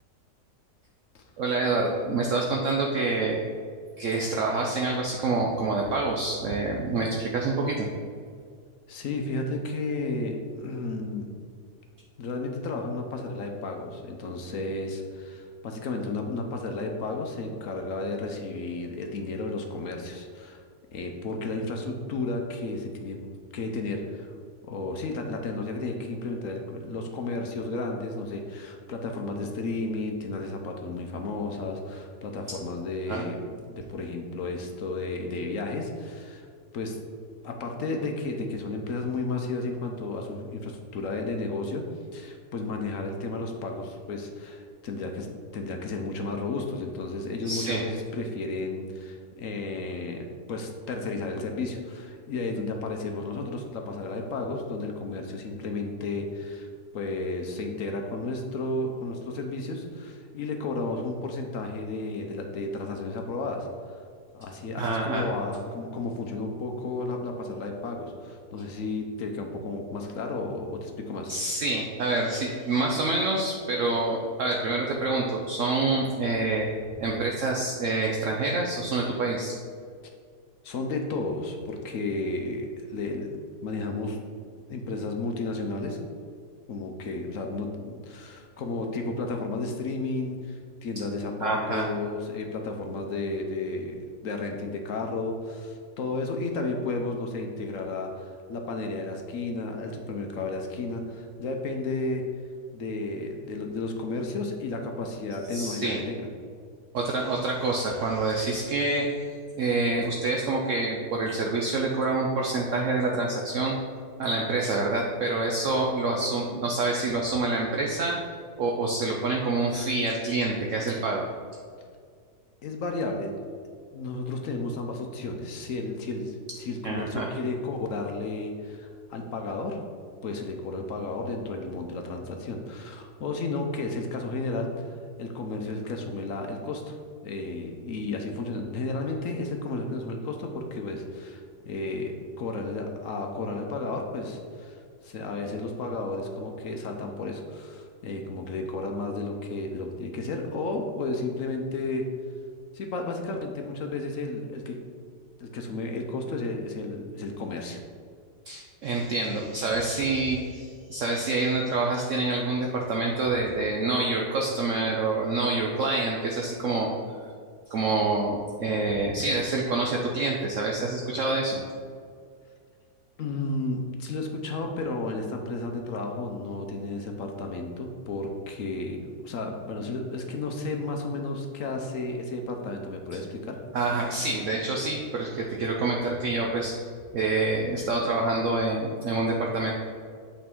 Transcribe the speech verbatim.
Hola Eduardo, me estabas contando que, que trabajas en algo así como, como de pagos. Eh, ¿me explicas un poquito? Sí, fíjate que mm, realmente trabajo en una pasarela de pagos. Entonces, básicamente una, una pasarela de pagos se encarga de recibir el dinero de los comercios, eh, porque la infraestructura que se tiene que tener, o sí, la, la tecnología que tiene que implementar el- los comercios grandes, no sé, plataformas de streaming, tiendas de zapatos muy famosas, plataformas de, Ah, de, por ejemplo, esto de, de viajes, pues aparte de que, de que son empresas muy masivas en cuanto a su infraestructura de, de negocio, pues manejar el tema de los pagos, pues tendría que, tendría que ser mucho más robustos. Entonces ellos muchas veces sí. prefieren eh, pues tercerizar el servicio. Y ahí es donde aparecemos nosotros, la pasarela de pagos, donde el comercio simplemente pues se integra con, nuestro, con nuestros servicios y le cobramos un porcentaje de, de, la- de transacciones aprobadas. Así, así es como, Ajá. va, como, como funciona un poco la, la pasarela de pagos. No sé si te queda un poco más claro o, o te explico más. Sí, a ver, sí, más o menos, pero a ver, primero te pregunto, ¿son eh, empresas eh, extranjeras o son de tu país? Son de todos, porque le manejamos empresas multinacionales, como que, o sea, no- como tipo plataformas de streaming, tiendas de Ajá. zapatos, eh, plataformas de, de, de renting de carro, todo eso. Y también podemos, no sé, integrar a la panadería de la esquina, el supermercado de la esquina. Ya depende de, de lo- de los comercios y la capacidad tecnológica que Sí. tengan. Otra, otra cosa, cuando decís que eh, ustedes como que por el servicio le cobran un porcentaje de la transacción a la empresa, ¿verdad? Pero eso lo asum- no sabes si lo asume la empresa o, o se lo ponen como un fee al cliente que hace el pago. Es variable. Nosotros tenemos ambas opciones. Si el, si el, si el comercio Ajá. quiere cobrarle al pagador, pues se le cobra al pagador dentro del monto de la transacción. O si no, que es el caso general, el comercio es el que asume la- el costo. Eh, y así funciona. Generalmente es el comercio el que asume el costo porque pues eh, cobrarle a, cobrar al pagador, pues se- a veces los pagadores como que saltan por eso, eh, como que le cobran más de lo que, de lo que tiene que ser, o pues simplemente, sí, ba- básicamente muchas veces el, el que, el que asume el costo es el, es el, es el comercio. Entiendo. ¿Sabes si, sabes si ahí donde trabajas tienen algún departamento de, de Know Your Customer o Know Your Client, que es así como, como eh, sí, es el conoce a tu cliente, ¿sabes? ¿Has escuchado de eso? Mm, sí lo he escuchado, pero en esta empresa donde trabajo no tiene ese departamento porque, o sea, bueno, sí, es que no sé más o menos qué hace ese departamento, ¿me puede explicar? Ajá, sí, de hecho sí, pero es que te quiero comentar que yo pues eh, he estado trabajando en, en un departamento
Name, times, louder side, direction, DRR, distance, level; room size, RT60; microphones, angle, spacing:
voice 1, 1.4-3.4 4.0-7.9 33.1-33.2 47.4-47.8 64.8-65.3 71.3-76.7 77.0-79.5 91.4-91.8 105.5-106.0 106.9-109.1 109.6-113.8 114.2-118.2 118.6-121.3 126.8-127.3 158.5-166.9 167.7-171.6 183.7-186.7 187.1-189.7, right 3 dB, 60° right, -1 dB, 0.9 m, -27 dB
voice 2, 8.9-11.3 12.2-20.6 20.9-23.2 23.5-24.3 24.6-36.5 36.7-37.0 37.4-41.8 42.1-45.3 45.5-56.7 56.9-64.0 64.3-71.3 80.6-83.3 83.6-84.2 84.7-86.0 86.7-102.3 102.7-106.3 122.6-123.4 123.9-129.8 130.2-137.0 137.2-141.4 141.7-152.1 152.7-154.8 155.4-157.8 173.2-183.6, left 3 dB, 65° left, 3 dB, 1.0 m, -33 dB
8.4 x 4.3 x 3.6 m, 2.1 s
omnidirectional pair, 1.7 m